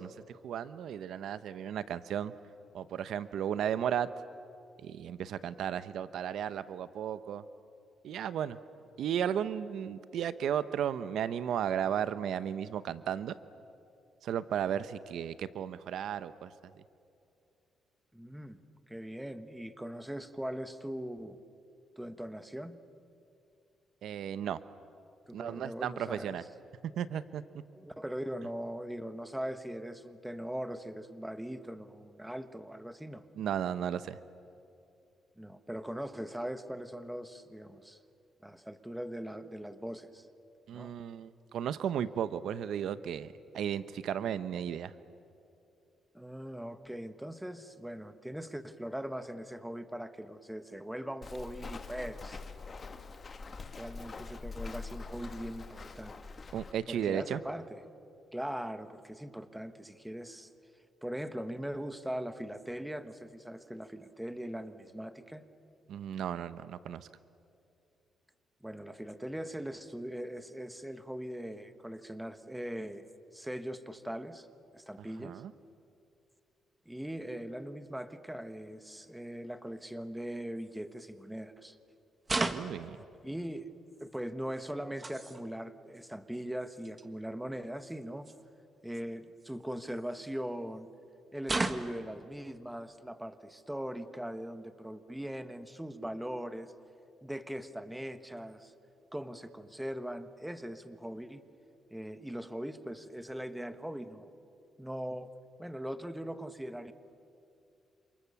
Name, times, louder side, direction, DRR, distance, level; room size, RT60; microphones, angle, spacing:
voice 1, 0.0-2.3 2.7-4.1 4.8-7.4 8.0-8.6 9.0-13.3 14.2-16.5 24.0-24.6 25.3-26.4 27.0-27.4 33.4-34.2 40.7-44.9 56.5-57.4 65.9-67.1 75.0-75.5 82.5-83.0, right 9 dB, 75° right, 14 dB, 0.8 m, -34 dB
voice 2, 18.1-18.6 18.9-21.4 22.0-22.8 25.3-26.3 27.7-33.3 35.4-38.0 38.4-40.3 40.7-40.9 46.1-52.4 53.7-56.1 56.9-57.8 58.3-60.5 61.0-65.4 68.6-74.5 74.7-75.4 76.8-81.8 83.2-83.7 84.0-88.3 88.8-90.9 91.3-96.7 97.2-98.7 99.1-101.4 101.9-104.3 104.8-105.3 105.6-106.9, equal, 5° right, 10 dB, 1.4 m, -40 dB
Walk footsteps, 51.2-56.7, left 4 dB, 35° left, 1.8 m, -44 dB
Razorback Archery, 80.6-80.8 82.2-82.8 84.6-85.4 86.5-86.6 86.8-87.1 88.2-88.3 89.4-90.3 91.4-92.1, right 3 dB, 25° right, 1.5 m, -34 dB
28.5 x 27.5 x 7.0 m, 2.7 s
cardioid pair, 105°, 0 cm